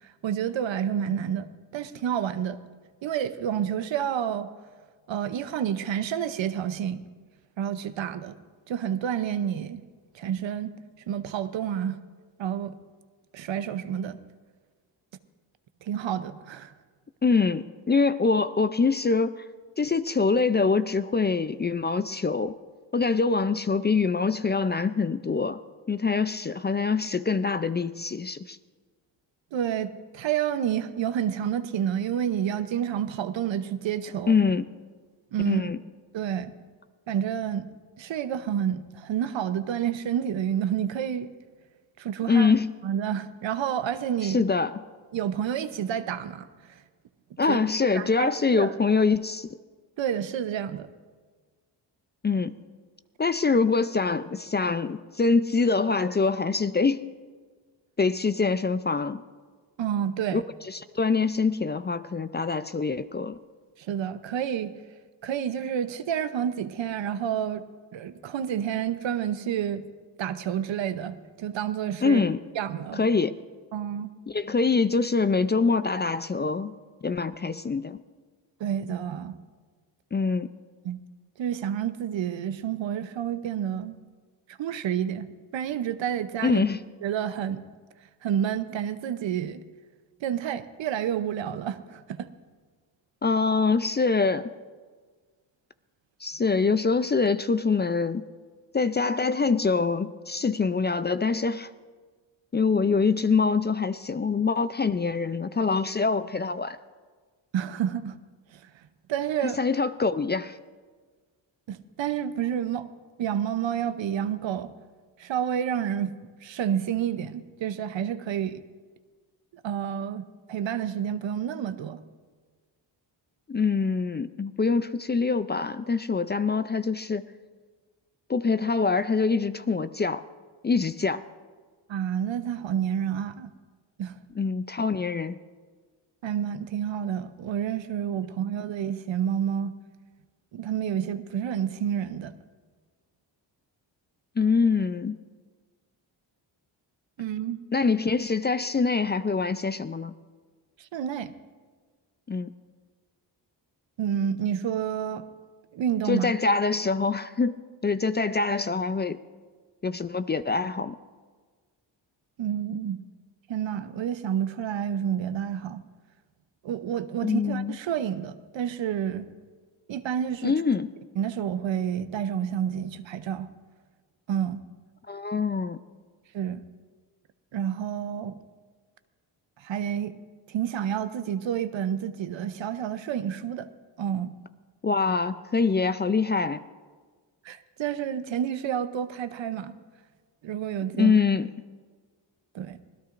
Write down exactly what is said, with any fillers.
我觉得对我来说蛮难的，但是挺好玩的，因为网球是要呃依靠你全身的协调性，然后去打的，就很锻炼你全身什么跑动啊，然后甩手什么的，挺好的。嗯，因为我我平时这些球类的，我只会羽毛球，我感觉网球比羽毛球要难很多，因为它要使好像要使更大的力气，是不是？对，它要你有很强的体能，因为你要经常跑动的去接球。嗯嗯，嗯对，反正是一个很很好的锻炼身体的运动，你可以出出汗什嗯，么的，然后而且你是的，有朋友一起在打嘛，所以啊是，主要是有朋友一起。对的，是这样的。嗯，但是如果想想增肌的话，就还是得得去健身房。嗯，对，如果只是锻炼身体的话，可能打打球也够了。是的，可以可以就是去健身房几天，然后呃空几天专门去打球之类的，就当做是嗯，养了。可以，嗯，也可以，就是每周末打打球，也蛮开心的。对的。嗯就是想让自己生活稍微变得充实一点，不然一直待在家里，嗯，觉得很很闷，感觉自己变得太越来越无聊了。嗯，是是，有时候是得出出门，在家待太久是挺无聊的。但是因为我有一只猫就还行，我的猫太粘人了，它老是要我陪它玩，但是它像一条狗一样。但是不是猫养猫猫要比养狗稍微让人省心一点，就是还是可以呃陪伴的时间不用那么多。嗯，不用出去遛吧，但是我家猫它就是不陪它玩儿，它就一直冲我叫，一直叫。啊，那它好粘人啊。嗯，超粘人。还蛮挺好的。我认识我朋友的一些猫猫，它们有些不是很亲人的。嗯，嗯，那你平时在室内还会玩些什么呢？室内，嗯，嗯，你说运动吗？就是在家的时候，不是就在家的时候还会有什么别的爱好吗？嗯，天呐，我也想不出来有什么别的爱好。我我我挺喜欢嗯摄影的，但是一般就是出去旅嗯行的时候，我会带上我相机去拍照。嗯，嗯是，然后还挺想要自己做一本自己的小小的摄影书的。嗯，哇，可以耶，好厉害。就是前提是要多拍拍嘛，如果有机会。嗯，对，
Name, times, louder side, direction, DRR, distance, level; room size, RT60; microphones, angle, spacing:
voice 1, 0.0-1.5 1.7-2.6 3.0-4.5 5.1-7.0 7.6-8.4 8.7-9.8 10.1-10.7 11.1-12.0 12.4-12.7 13.3-14.2 15.8-16.7 29.5-34.3 35.3-35.7 36.1-36.5 37.1-37.7 38.0-41.3 42.0-42.5 42.8-44.4 45.1-46.8 47.5-47.6 47.9-48.7 50.0-50.9 59.8-60.4 63.8-64.7 65.2-67.6 67.9-69.8 70.2-72.3 72.5-73.0 73.7-74.1 78.6-79.4 80.8-81.0 81.4-84.0 84.5-86.7 87.0-87.6 88.2-89.6 90.2-92.3 107.5-108.2 108.5-108.6 109.1-109.6 111.7-112.9 113.2-114.7 115.2-116.1 116.4-118.6 119.6-122.0 131.9-133.5 134.0-134.1 136.2-139.7 140.5-142.3 147.2-147.6 150.8-151.3 154.0-155.2 155.7-156.3 162.4-163.0 163.5-165.8 166.6-169.3 169.9-170.5 171.2-173.5 174.3-174.6 176.3-176.6 177.5-178.3 179.6-180.1 180.5-183.7 184.0-184.3 187.4-189.7 190.4-191.1 192.5-192.8, right 9 dB, 70° right, 12 dB, 0.8 m, -29 dB
voice 2, 17.2-19.4 19.8-22.6 22.9-25.6 25.9-28.6 34.3-34.7 35.5-35.8 42.3-42.8 44.2-44.8 47.4-49.5 52.2-52.5 53.2-57.1 58.0-59.2 60.3-63.4 72.0-72.4 72.9-73.4 74.3-76.7 77.0-78.0 80.1-80.5 86.4-86.8 93.2-94.5 96.2-98.3 98.7-101.7 102.5-106.8 109.4-110.6 123.5-127.3 128.3-130.2 130.6-131.2 134.4-135.4 144.4-145.2 147.7-150.1 152.3-152.5 156.1-159.2 159.8-161.0 167.2-167.7 170.4-170.9 175.1-175.8 184.8-186.6 191.0-191.5, left 4 dB, 25° left, 12 dB, 0.4 m, -24 dB
25.0 x 17.0 x 2.6 m, 1.5 s
cardioid pair, 60°, 47 cm